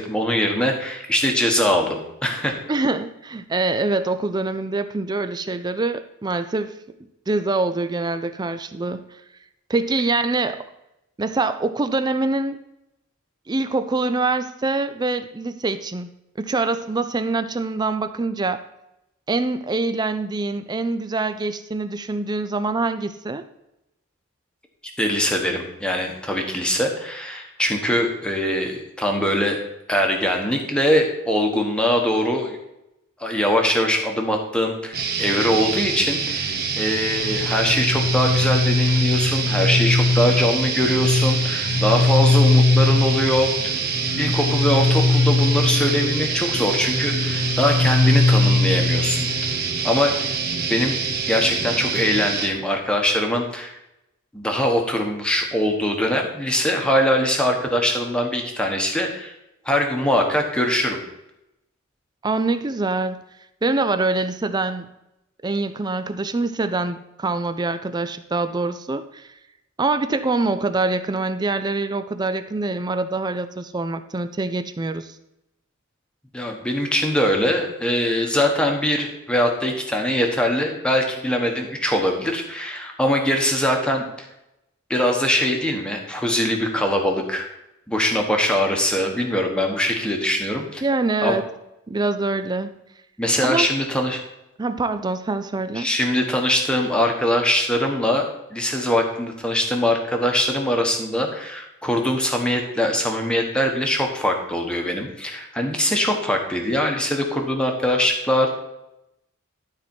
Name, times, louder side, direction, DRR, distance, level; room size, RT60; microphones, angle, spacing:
voice 1, 0.0-2.5 25.0-29.6 29.9-32.6 33.2-43.7 44.2-49.3 49.8-50.2 50.7-51.0 51.3-53.7 54.3-59.3 59.6-61.0 76.3-84.3 84.9-87.4 87.9-90.8 91.2-91.4 93.2-94.2 95.7-98.2 98.5-108.5, equal, 5° left, 2 dB, 1.2 m, -22 dB
voice 2, 2.7-6.8 7.3-9.0 9.7-10.6 11.2-12.6 13.5-16.1 16.4-18.6 19.3-23.4 62.2-63.2 63.6-64.9 65.4-69.3 69.8-75.2 90.8-91.5 91.9-92.9 93.4-93.7 94.6-95.9, right 3 dB, 20° right, 10 dB, 0.4 m, -24 dB
sound 1, 34.9-52.5, right 5 dB, 45° right, 0.9 m, -26 dB
sound 2, 37.2-49.7, left 3 dB, 45° left, 0.4 m, -21 dB
12.5 x 4.3 x 4.4 m, 0.88 s
head